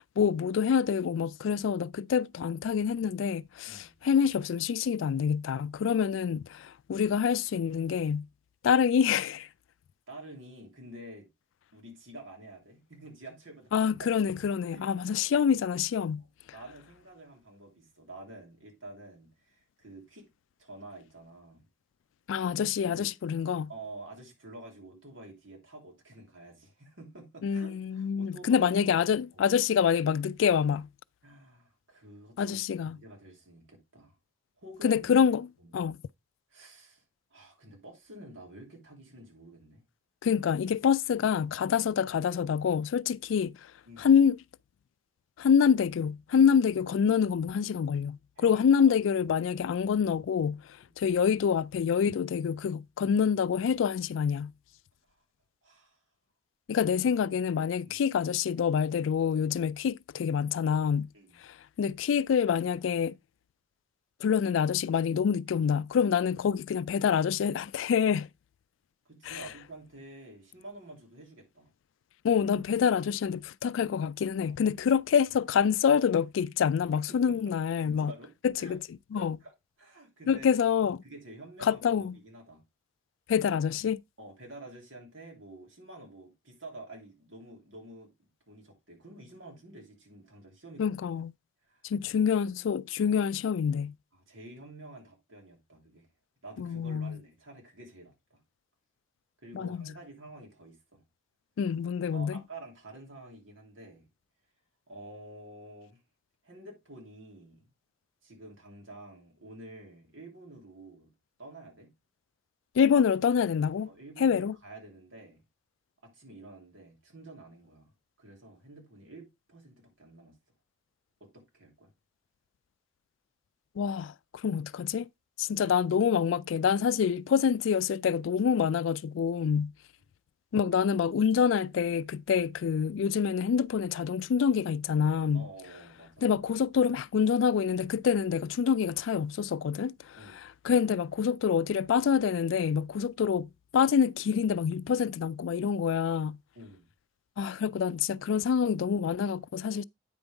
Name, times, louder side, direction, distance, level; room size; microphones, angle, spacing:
voice 1, 0.0-8.3 8.6-9.5 13.7-16.2 22.3-23.7 27.4-30.9 32.4-33.0 34.8-35.5 35.7-36.0 40.2-43.6 44.0-44.4 45.4-50.6 51.0-54.5 56.7-61.1 61.4-63.2 64.2-68.3 69.3-69.4 72.2-78.1 78.6-78.8 79.1-79.4 80.3-81.0 81.6-82.2 83.3-84.0 90.8-91.3 91.8-93.9 96.6-97.2 99.5-99.9 101.6-102.4 112.8-113.9 114.2-114.5 123.8-124.1 124.4-125.1 125.4-129.7 130.5-135.5 136.2-146.4 147.4-149.8, left 7 dB, 75° left, 0.3 m, -26 dB
voice 2, 10.1-11.3 11.7-14.1 14.7-15.1 16.5-20.3 20.6-21.6 22.3-22.5 22.9-23.1 23.7-29.5 31.2-34.2 34.6-35.1 35.6-35.7 36.5-37.0 37.3-39.8 43.9-44.1 48.4-49.0 50.8-51.0 55.6-56.0 57.1-57.2 57.8-58.0 61.1-61.4 69.0-71.7 77.1-77.4 77.8-78.3 78.6-78.8 79.1-79.5 79.8-80.5 81.0-82.6 84.2-90.8 91.7-91.8 94.1-96.1 96.4-98.4 99.4-101.0 102.1-104.1 104.9-106.0 106.4-107.7 108.2-111.1 111.4-111.9 113.8-115.4 116.0-117.9 118.2-120.4 121.2-121.9 135.3-136.3 140.2-140.4 146.5-146.9, right 2 dB, 85° right, 2.9 m, -49 dB
8.9 x 5.3 x 3.4 m
head